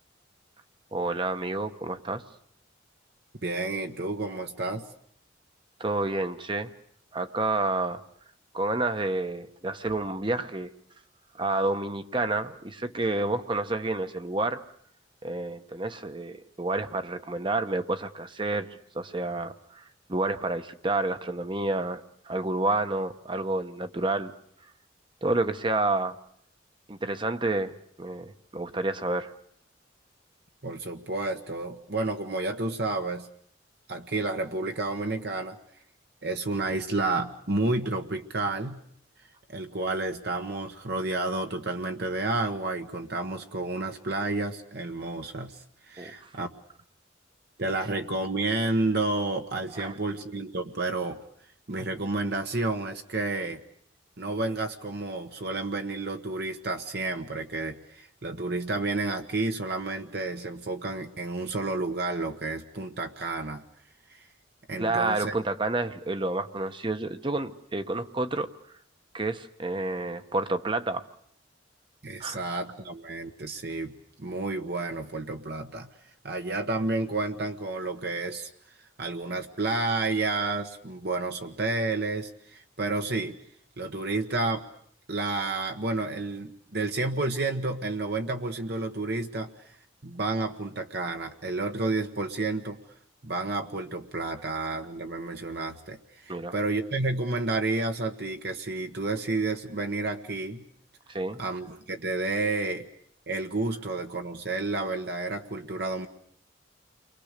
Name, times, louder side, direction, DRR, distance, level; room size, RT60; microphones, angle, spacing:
voice 1, 0.9-2.2 5.8-6.7 7.1-8.0 8.5-10.7 11.3-14.6 15.2-18.7 18.9-19.8 20.1-22.0 22.3-24.3 25.2-26.1 26.9-29.3 46.0-46.3 49.8-50.0 64.8-68.5 69.1-71.0 72.2-72.4 96.3-96.5 101.1-101.4, right 2 dB, 25° right, 9 dB, 1.1 m, -29 dB
voice 2, 3.4-4.8 30.6-33.3 33.9-35.6 36.2-38.8 39.5-45.6 45.9-46.5 47.6-51.2 51.7-53.6 54.2-63.6 64.7-65.3 72.0-73.9 74.2-75.9 76.2-78.5 79.0-83.4 83.8-84.6 85.1-89.5 90.0-92.8 93.2-100.6 101.4-102.9 103.3-106.1, right 2 dB, 55° right, 5 dB, 1.3 m, -30 dB
30.0 x 23.5 x 6.7 m, 0.67 s
head